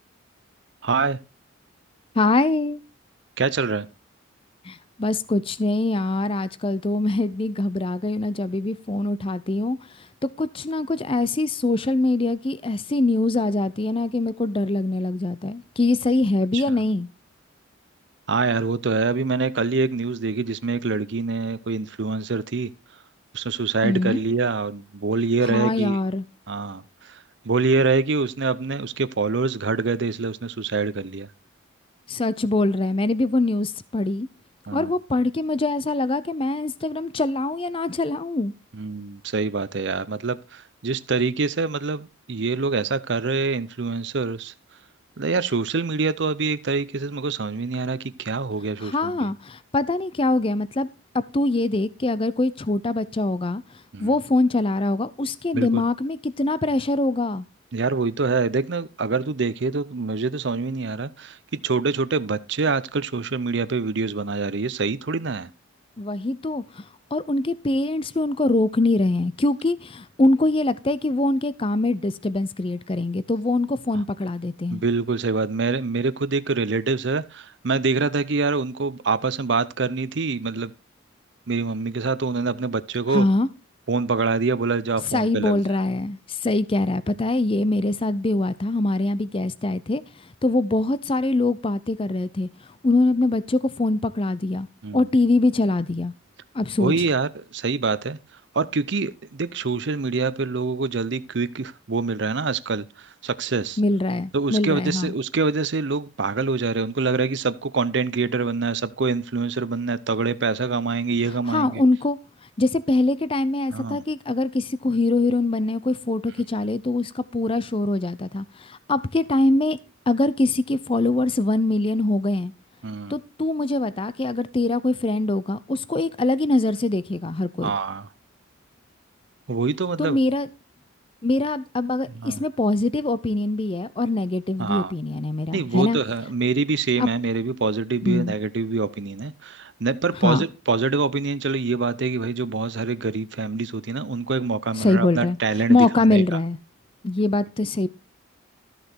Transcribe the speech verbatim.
हाय। हाय। क्या चल रहा है? बस कुछ नहीं यार, आजकल तो मैं इतनी घबरा गई हूँ ना, जब भी फ़ोन उठाती हूँ तो कुछ ना कुछ ऐसी सोशल मीडिया की ऐसी न्यूज़ आ जाती है ना कि मेरे को डर लगने लग जाता है कि ये सही है भी या अच्छा। नहीं। हाँ यार, वो तो है। अभी मैंने कल ही एक न्यूज़ देखी जिसमें एक लड़की ने, कोई इन्फ्लुएंसर थी, उसने सुसाइड कर हम्म। लिया। और बोल ये रहा है हाँ कि यार। हाँ, बोल ये रहा है कि उसने अपने उसके फॉलोअर्स घट गए थे इसलिए उसने सुसाइड कर लिया। सच बोल रहा है, मैंने भी वो न्यूज़ पढ़ी। और वो हाँ। पढ़ के मुझे ऐसा लगा कि मैं इंस्टाग्राम चलाऊं या ना चलाऊं। हम्म सही बात है यार। मतलब जिस तरीके से, मतलब ये लोग ऐसा कर रहे हैं इन्फ्लुएंसर्स, मतलब यार सोशल मीडिया तो अभी एक तरीके से मेरे को समझ में नहीं आ रहा कि क्या हो गया सोशल मीडिया हाँ। में। पता नहीं क्या हो गया, मतलब अब तू ये देख कि अगर कोई छोटा बच्चा होगा, वो हम्म फ़ोन चला रहा होगा, उसके बिल्कुल। दिमाग में कितना प्रेशर होगा। यार वही तो है, देख ना। अगर तू देखे तो मुझे तो समझ में नहीं आ रहा कि छोटे छोटे बच्चे आजकल सोशल मीडिया पे वीडियोस बना जा रही है, सही थोड़ी ना है। वही तो। और उनके पेरेंट्स भी उनको रोक नहीं रहे हैं, क्योंकि उनको ये लगता है कि वो उनके काम में डिस्टरबेंस क्रिएट करेंगे, तो वो उनको फ़ोन पकड़ा देते हैं। बिल्कुल सही बात। मेरे मेरे खुद एक रिलेटिव्स है। मैं देख रहा था कि यार उनको आपस में बात करनी थी, मतलब मेरी मम्मी के साथ, तो उन्होंने अपने बच्चे को हाँ। फोन पकड़ा दिया, बोला जा फोन सही पे लग बोल जा। रहा है, सही कह रहा है। पता है, ये मेरे साथ भी हुआ था, हमारे यहाँ भी गेस्ट आए थे। तो वो बहुत सारे लोग बातें कर रहे थे, उन्होंने अपने बच्चे को फ़ोन पकड़ा दिया और हम्म टीवी भी चला दिया। अब सोच। वही यार, सही बात है। और क्योंकि देख, सोशल मीडिया पे लोगों को जल्दी क्विक वो मिल रहा है ना आजकल, सक्सेस। मिल रहा है, तो मिल उसके रहा है, वजह से हाँ। उसके वजह से लोग पागल हो जा रहे हैं। उनको लग रहा है कि सबको कंटेंट क्रिएटर बनना है, सबको इन्फ्लुएंसर बनना है, तगड़े पैसा कमाएंगे, ये हाँ, कमाएंगे। उनको जैसे पहले के टाइम में ऐसा था हाँ। कि अगर किसी को हीरो हीरोइन बनने कोई फ़ोटो खिंचा ले तो उसका पूरा शोर हो जाता था। अब के टाइम में अगर किसी के फॉलोअर्स वन मिलियन हो गए हैं, तो हम्म तू मुझे बता कि अगर तेरा कोई फ्रेंड होगा, उसको एक अलग ही नज़र से देखेगा हर कोई। हाँ, वही तो तो मतलब। मेरा मेरा अब अब अगर हाँ। इसमें पॉजिटिव ओपिनियन भी है और नेगेटिव भी हाँ, ओपिनियन है मेरा, नहीं है वो ना। तो है, मेरी भी सेम है, अब। मेरे भी पॉजिटिव भी है, हम्म। नेगेटिव भी ओपिनियन है। न, पर हाँ। पॉजिटिव ओपिनियन, चलो ये बात है कि भाई जो बहुत सारे गरीब फैमिलीज होती है ना, उनको एक मौका मिल सही रहा है बोल अपना रहा है, टैलेंट मौका दिखाने मिल रहा का। है। ये बात तो सही।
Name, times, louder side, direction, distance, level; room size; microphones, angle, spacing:
voice 1, 0.8-1.2 3.4-3.9 16.5-16.6 18.3-22.7 23.3-26.0 26.5-31.3 34.7-34.9 38.7-44.5 45.2-49.3 53.9-54.2 55.5-55.8 57.7-61.4 61.6-65.5 73.9-74.0 74.7-80.7 81.5-83.2 83.9-85.6 94.8-95.1 96.8-98.2 98.5-103.8 104.3-111.8 113.7-114.0 122.8-123.2 127.6-128.1 129.5-130.2 132.2-132.4 134.6-134.9 135.5-145.8 146.1-146.2, right 4 dB, 60° right, 0.6 m, -25 dB
voice 2, 2.2-2.8 4.6-17.1 23.8-24.2 25.4-26.3 32.1-34.3 34.7-38.5 48.8-50.9 51.1-53.6 54.0-57.5 66.0-66.8 67.1-74.8 83.1-83.5 85.1-90.0 90.4-92.5 92.8-94.7 94.9-96.1 96.5-96.9 103.8-105.2 111.5-112.2 112.6-119.8 120.1-122.5 123.1-127.7 130.0-130.5 131.2-136.0 137.0-137.1 138.0-138.3 140.2-140.4 144.8-145.4 145.7-146.6 147.0-147.9, left 2 dB, 25° left, 0.5 m, -23 dB
13.5 x 6.6 x 4.5 m
head